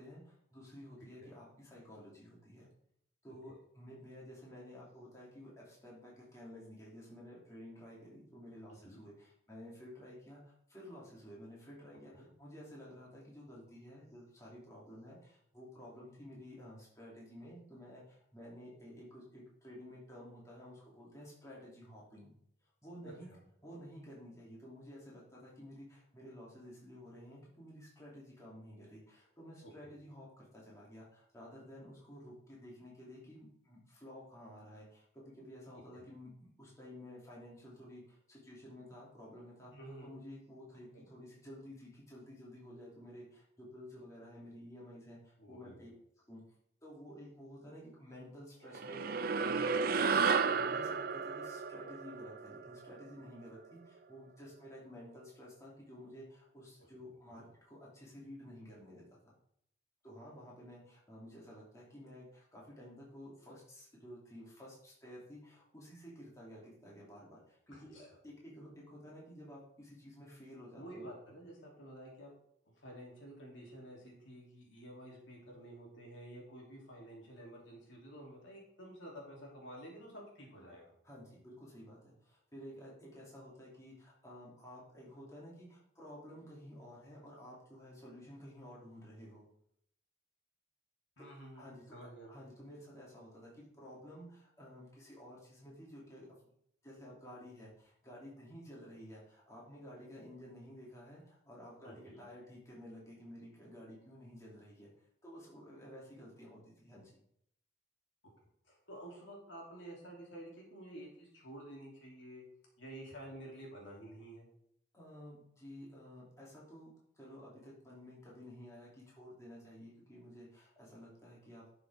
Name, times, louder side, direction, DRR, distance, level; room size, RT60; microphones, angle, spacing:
voice 1, 0.0-2.7 3.2-22.3 22.8-23.3 23.6-39.7 40.0-45.9 46.3-46.4 46.8-50.2 50.4-59.2 60.0-71.1 81.0-89.4 91.2-91.3 91.6-96.4 96.8-107.2 114.9-121.7, equal, 15° left, -5 dB, 2.8 m, -52 dB
voice 2, 23.0-23.4 29.6-29.7 35.9-36.0 39.7-40.1 40.9-41.0 45.4-45.9 57.3-57.4 67.7-68.1 70.7-72.3 72.7-80.9 91.2-92.4 101.8-102.2 108.6-112.4 112.8-114.5, right 1 dB, 75° left, -2 dB, 3.0 m, -51 dB
sound 1, 48.7-53.4, right 5 dB, 50° right, 0.5 m, -33 dB
11.0 x 6.8 x 3.6 m, 0.71 s
head